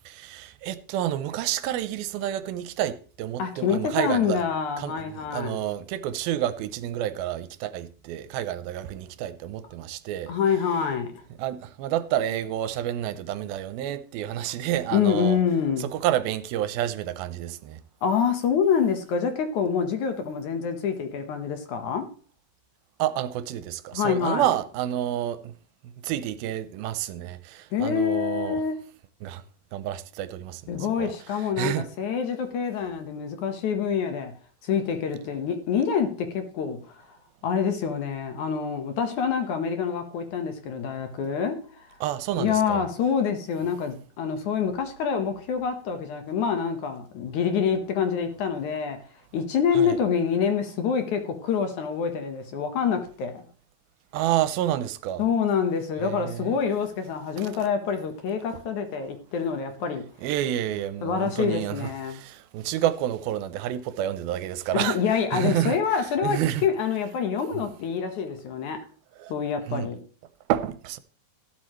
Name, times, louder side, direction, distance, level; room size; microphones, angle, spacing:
voice 1, 0.1-4.4 4.8-10.3 11.4-15.4 15.8-17.8 23.0-25.5 26.0-28.6 29.2-29.4 29.7-31.9 42.0-42.8 49.7-50.0 54.1-55.2 56.0-56.6 57.4-57.5 60.2-65.0 65.3-65.8 66.2-66.7 67.5-67.6 69.2-69.3 69.7-69.9 70.5-71.0, right 12 dB, 80° right, 2.6 m, -29 dB
voice 2, 3.4-5.6 10.3-11.1 14.9-15.9 18.0-22.1 23.9-24.5 27.7-28.8 30.7-34.3 34.6-36.9 37.4-41.9 42.4-49.0 49.3-53.4 55.2-60.0 61.0-62.2 64.7-68.8 69.3-70.0, left 7 dB, 65° left, 2.3 m, -26 dB
13.5 x 12.0 x 3.1 m
omnidirectional pair, 4.3 m